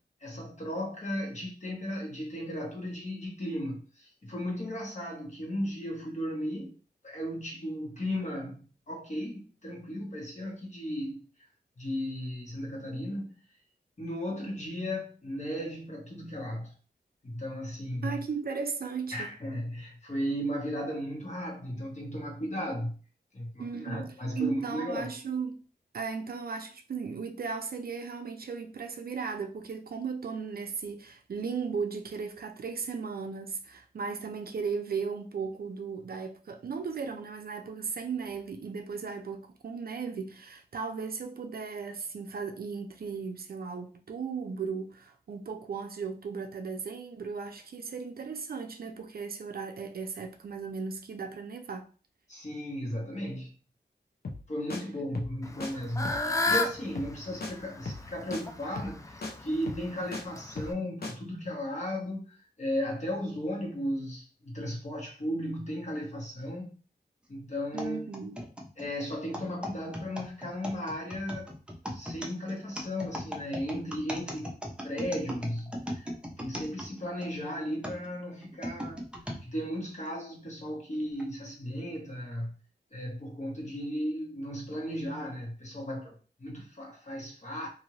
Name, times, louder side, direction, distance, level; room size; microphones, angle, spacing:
voice 1, 0.2-6.8 7.0-11.2 11.8-13.3 14.0-16.7 17.2-18.2 19.1-23.0 23.3-25.1 52.3-53.5 54.5-66.8 67.3-68.1 68.8-71.5 71.9-74.5 74.8-79.1 79.4-82.6 82.9-87.7, equal, 40° left, 1.3 m, -35 dB
voice 2, 18.0-19.3 23.6-25.6 25.9-51.9 67.7-68.4, right 5 dB, 55° right, 0.4 m, -36 dB
sound 1, 54.2-54.4 54.7-54.8 55.1-55.3 55.6-55.7 56.0-56.3 56.5-56.6 56.9-57.2 57.4-57.5 57.9-58.1 58.3-58.4 58.8-59.0 59.2-59.3 59.7-60.2 60.6-60.8 61.0-61.1, left 3 dB, 60° left, 0.7 m, -37 dB
Fowl / Bird, 55.4-60.7, left 3 dB, 20° left, 0.4 m, -33 dB
sound 2, 67.8-77.3 77.8-79.4 80.1-80.2 81.0-81.3, equal, 5° right, 0.7 m, -38 dB
2.6 x 2.5 x 3.1 m
cardioid pair, 60°, 18 cm